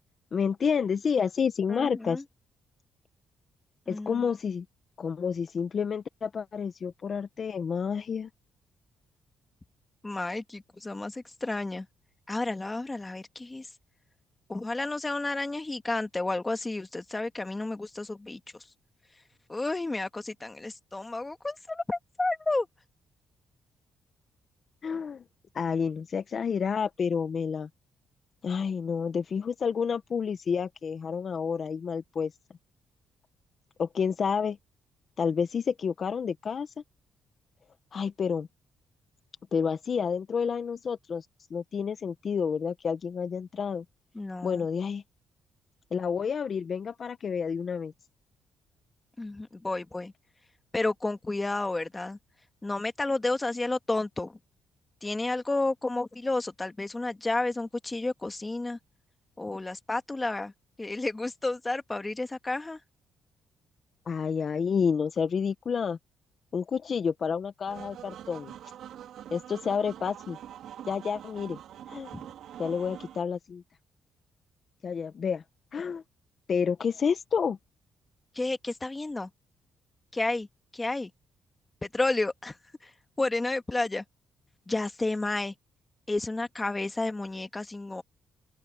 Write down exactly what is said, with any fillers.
¿Me entiendes? Sí, así, sin Ujú, marcas. Es como mm, si, como si simplemente apareció por arte de magia. Mae, qué cosa más extraña. Ábrala, ábrala, a ver qué es. Ojalá no sea una araña gigante o algo así. Usted sabe que a mí no me gustan esos bichos. Uy, me da cosita en el estómago con solo pensarlo. Ay, no sea exagerada, pero Mela. Ay, no, de fijo es alguna publicidad que dejaron ahora ahí mal puesta. O quién sabe, tal vez sí se equivocaron de casa. Ay, pero, pero así, adentro de la de nosotros, no tiene sentido, ¿verdad? Que alguien haya entrado. Bueno, No. de ahí, la voy a abrir, venga para que vea de una vez. Ujú, voy, voy. Pero con cuidado, ¿verdad? No meta los dedos así a lo tonto. Tiene algo como filoso, tal vez unas llaves, un cuchillo de cocina o la espátula que le gusta usar para abrir esa caja. Ay, ay, no sea ridícula. Un cuchillo para una caja de cartón. Esto se abre fácil. Ya, ya, mire, ya le voy a quitar la cinta. Ya, ya, vea. ¿Pero qué es esto? ¿Qué? ¿Qué está viendo? ¿Qué hay? ¿Qué hay? Petróleo o arena de playa. Ya sé, Mae. Es una cabeza de muñeca sin ojos.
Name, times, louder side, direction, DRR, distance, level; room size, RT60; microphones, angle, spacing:
voice 1, 0.3-2.2 3.9-4.6 5.0-8.3 24.8-25.2 25.5-27.7 28.4-32.3 33.8-34.6 35.2-36.7 37.9-38.5 39.5-43.8 44.4-45.0 45.9-47.9 64.1-66.0 66.5-68.5 69.3-70.4 70.8-71.6 71.9-72.1 72.6-73.6 74.8-75.4 75.7-76.0 76.5-77.6, left 6 dB, 50° left, 1.0 m, -29 dB
voice 2, 1.7-2.2 3.9-4.2 10.0-11.9 12.3-13.7 14.5-18.4 19.5-22.7 44.1-44.6 49.2-50.1 50.7-52.2 52.6-54.4 55.0-58.8 59.4-60.5 60.8-62.8 72.1-72.2 78.3-79.3 80.1-80.5 80.7-81.1 81.8-82.6 82.8-82.9 83.2-84.0 84.7-85.5 86.1-88.0, left 2 dB, 20° left, 1.9 m, -31 dB
sound 1, 67.7-73.2, right 10 dB, 75° right, 3.5 m, -44 dB
open air
cardioid pair, 90°, 0 cm